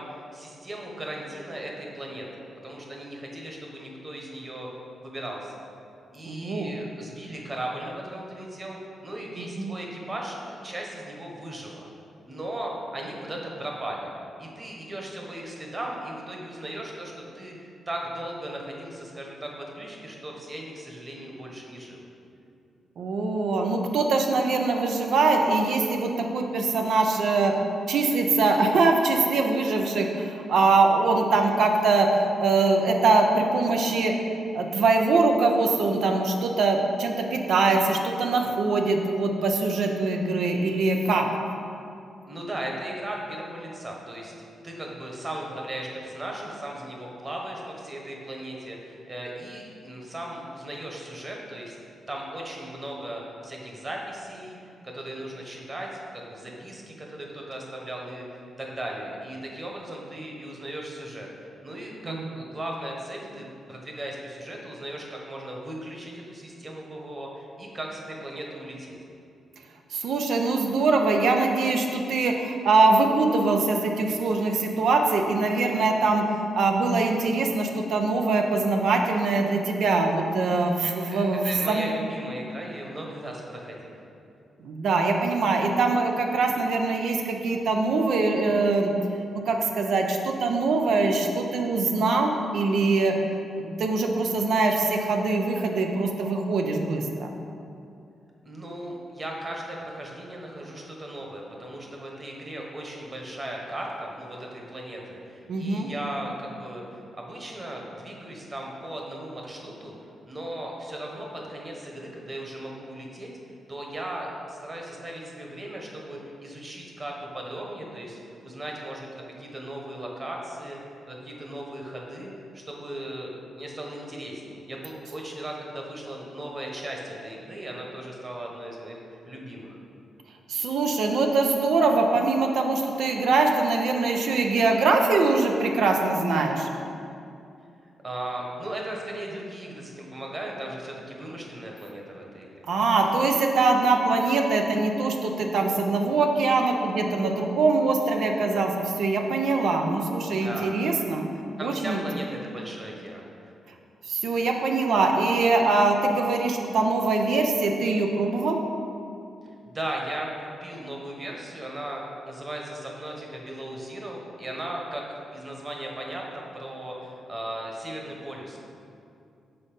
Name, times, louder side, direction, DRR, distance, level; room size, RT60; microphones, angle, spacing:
voice 1, 0.0-2.3 2.6-4.7 5.0-5.6 6.1-8.8 9.0-11.9 12.3-14.1 14.4-22.1 42.3-44.3 44.6-51.8 52.1-69.0 81.4-84.0 98.4-110.0 110.3-113.3 113.7-119.1 119.4-120.8 121.1-123.3 123.5-129.8 138.0-142.5 150.4-150.8 151.6-153.5 159.6-168.6, right 1 dB, 30° right, -1 dB, 1.3 m, -37 dB
voice 2, 6.2-6.7 9.3-9.7 23.0-27.5 27.9-34.1 34.5-41.2 62.0-62.2 69.9-81.9 84.6-88.9 89.5-93.1 93.6-97.3 105.5-105.9 130.5-136.7 142.7-151.3 151.6-152.0 154.0-158.6, right 3 dB, 75° right, 3 dB, 0.6 m, -23 dB
5.6 x 4.0 x 5.4 m, 2.6 s
cardioid pair, 65°, 0 cm